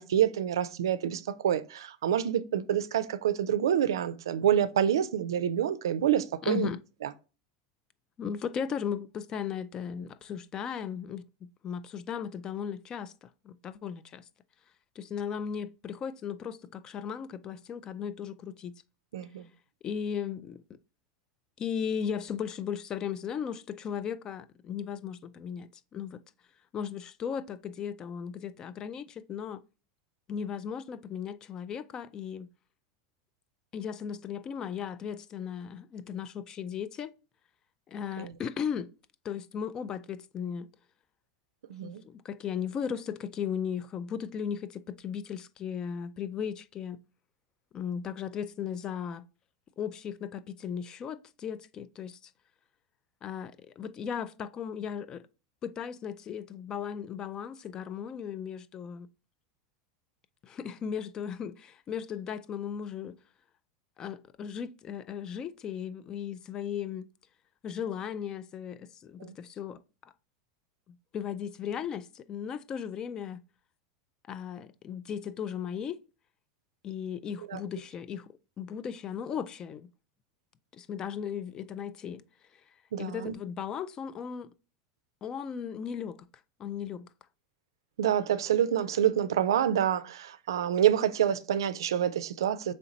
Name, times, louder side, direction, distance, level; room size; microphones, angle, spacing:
voice 1, 0.0-6.7 7.0-7.1 19.1-19.5 38.2-38.3 41.7-42.0 69.2-69.3 77.5-77.6 82.9-83.3 88.0-92.7, right 10 dB, 90° right, 0.4 m, -27 dB
voice 2, 6.4-6.8 8.2-14.2 15.0-18.7 19.8-20.6 21.6-26.2 26.7-29.6 30.3-32.5 33.7-37.1 37.9-38.9 39.2-40.7 41.8-47.0 47.7-49.3 49.8-52.3 53.2-55.2 55.6-59.1 60.4-63.2 64.0-67.1 67.6-69.8 70.9-73.4 74.3-76.0 76.8-78.3 78.6-79.9 80.8-82.2 83.0-84.5 85.2-86.2 86.6-87.1, left 7 dB, 30° left, 0.3 m, -36 dB
3.8 x 3.3 x 4.0 m
supercardioid pair, 115°, 2 cm